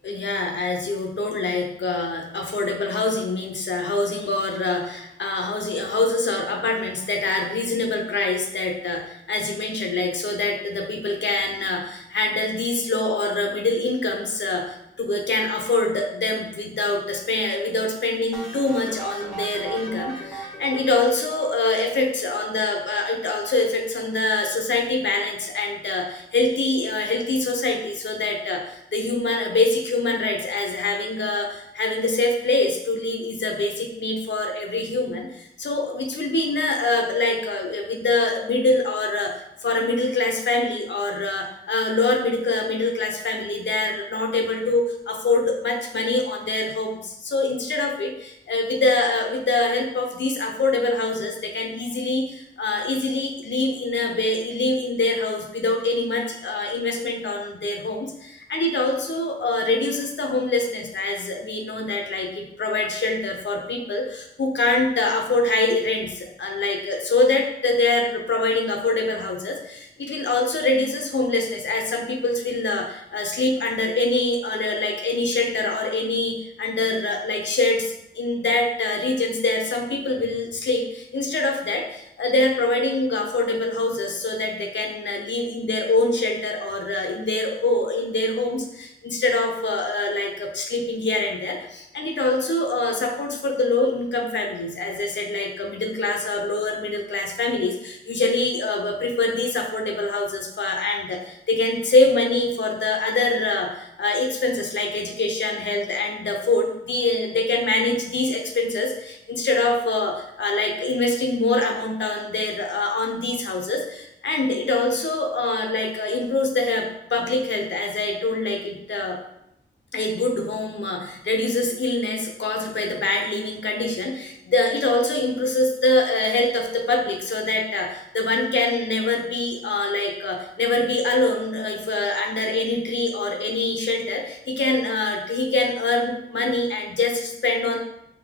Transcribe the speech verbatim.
Yeah, as you told, like uh, affordable housing means uh, housing or uh, uh, housing houses or apartments that are reasonable price. That, uh, as you mentioned, like so that the people can uh, handle these low or uh, middle incomes uh, to uh, can afford them without spend without spending too much on their income. And it also uh, affects on the uh, it also affects on the society balance and uh, healthy uh, healthy society, so that uh, the human basic human rights, as having a having a safe place to live is a basic need for every human. So which will be in a uh, like uh, with the middle or uh, for a middle class family or uh, a lower middle, uh, middle class family, they are not able to afford much money on their homes. So instead of it, uh, with the uh, with the help of these affordable houses, they can easily uh, easily live in a ba- live in their house without any much uh, investment on their homes. And it also uh, reduces the homelessness, as we know that, like it provides shelter for people who can't uh, afford high rents, uh, like uh, so that they are providing affordable houses. It will also reduces homelessness, as some people will uh, uh, sleep under any uh, like any shelter or any under uh, like sheds in that uh, regions. There some people will sleep. Instead of that, uh, they are providing affordable houses so that they can uh, live in their own shelter or uh, in their ho- in their homes, instead of uh, uh, like uh, sleeping here and there. And it also uh, supports for the low income families, as I said, like uh, middle class or lower middle class families usually uh, prefer these affordable houses for, and uh, they can save money for the other uh, uh, expenses like education, health, and uh, food. The, they can manage these expenses instead of uh, uh, like investing more amount on their uh, on these houses. And it also uh, like uh, improves the uh, public health, as I told, like it uh, a good home uh, reduces illness caused by the bad living condition. The, it also improves the uh, health of the public, so that uh, the one can never be uh, like uh, never be alone uh, if uh, under any tree or any shelter. He can uh, he can earn money and just spend on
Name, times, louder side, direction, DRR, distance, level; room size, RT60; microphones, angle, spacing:
voice 1, 0.0-39.4 39.6-119.2 119.9-137.8, left 2 dB, 70° left, 2 dB, 0.7 m, -24 dB
sound 1, 18.3-22.1, right 3 dB, ahead, 0.8 m, -37 dB
3.6 x 2.7 x 3.6 m, 0.77 s
wide cardioid pair, 75°, 19 cm